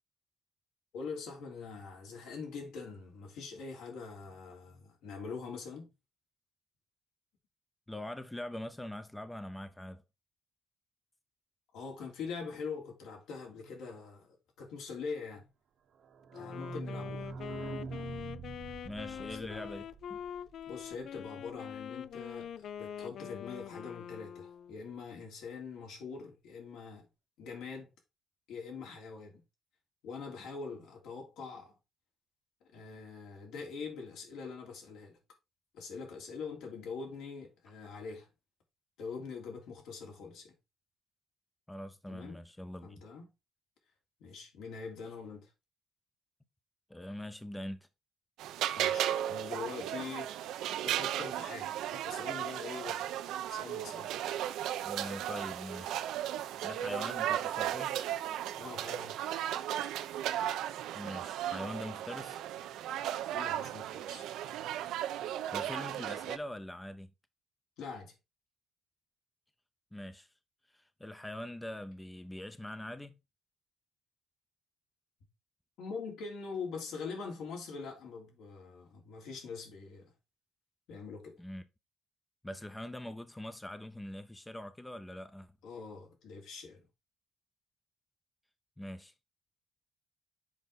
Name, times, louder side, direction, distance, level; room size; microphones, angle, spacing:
voice 1, 0.9-5.9 11.7-15.5 16.3-17.3 19.1-19.8 20.7-27.1 27.4-27.9 28.5-29.4 30.0-31.7 32.7-35.2 35.7-38.3 39.0-40.5 42.1-42.4 42.8-43.3 44.2-45.5 48.8-50.3 50.8-53.0 53.5-54.1 58.6-59.2 63.3-64.3 67.8-68.1 75.8-80.1 80.9-81.4 85.6-86.9, left 5 dB, 80° left, 3.3 m, -43 dB
voice 2, 7.9-10.0 18.8-19.8 20.1-20.2 41.7-43.0 46.9-47.9 54.8-56.0 56.6-58.0 60.9-62.4 65.5-67.1 69.9-70.3 70.7-73.1 81.4-81.6 82.4-85.5 88.8-89.1, left 1 dB, 5° left, 0.6 m, -43 dB
sound 1, 15.9-21.5 21.8-21.9 22.1-22.2 22.5-22.6, right 4 dB, 55° right, 1.1 m, -45 dB
Wind instrument woodwind instrument, 16.3-25.0, left 9 dB, 55° left, 0.4 m, -44 dB
sound 2, 48.4-66.4, right 11 dB, 85° right, 0.7 m, -35 dB
7.2 x 5.1 x 4.1 m
cardioid pair, 140°, 0 cm